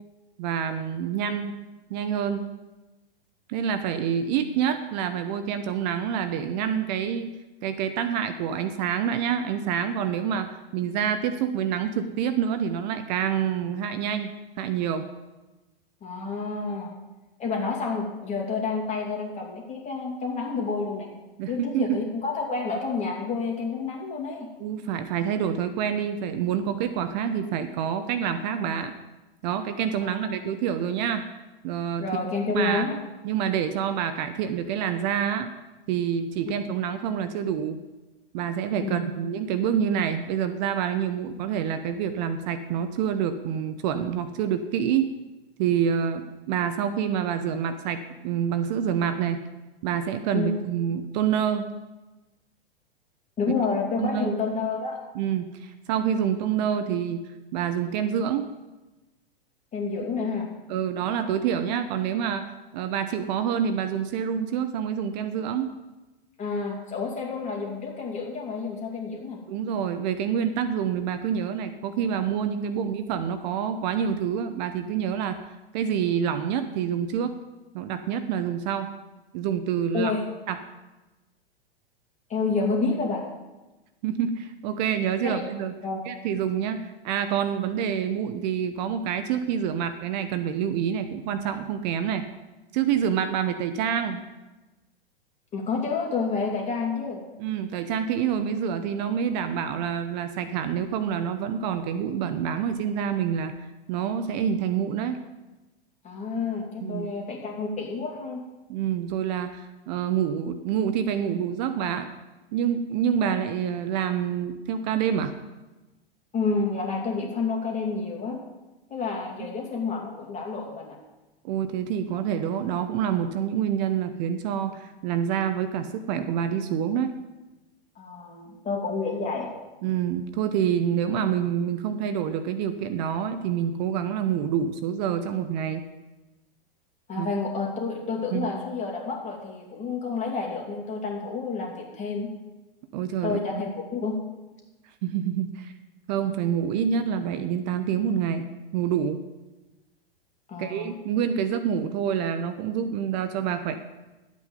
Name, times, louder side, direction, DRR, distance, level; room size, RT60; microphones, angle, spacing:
voice 1, 0.4-1.5 1.9-2.5 3.5-15.1 21.4-22.0 24.6-28.9 29.4-31.3 31.6-32.1 32.5-32.9 33.2-35.5 35.9-37.8 38.3-45.1 45.6-49.4 49.8-51.7 54.0-54.4 55.1-57.2 57.5-58.5 60.7-65.7 69.5-77.4 77.7-78.9 79.3-80.1 80.5-80.6 84.0-85.7 86.0-92.3 92.7-94.2 97.4-105.2 106.8-107.1 108.7-112.1 112.5-115.3 121.4-127.2 129.8-135.8 137.2-137.3 138.3-138.5 142.9-143.6 145.0-145.7 146.1-149.2 150.6-153.8, right 8 dB, 45° right, 10 dB, 0.8 m, -27 dB
voice 2, 16.0-16.9 17.4-21.1 21.5-24.5 30.1-30.5 32.0-33.0 36.5-36.8 38.8-39.0 50.3-50.5 53.4-55.0 59.7-60.5 61.0-61.3 66.4-69.4 79.9-80.2 82.3-83.3 85.2-85.4 85.8-86.1 95.5-97.2 106.0-108.4 116.3-118.4 118.9-121.0 128.0-129.5 137.1-142.3 143.2-144.1 150.5-151.0, left 4 dB, 25° left, 0 dB, 2.6 m, -29 dB
12.0 x 8.4 x 5.2 m, 1.1 s
hypercardioid pair, 105°, 30 cm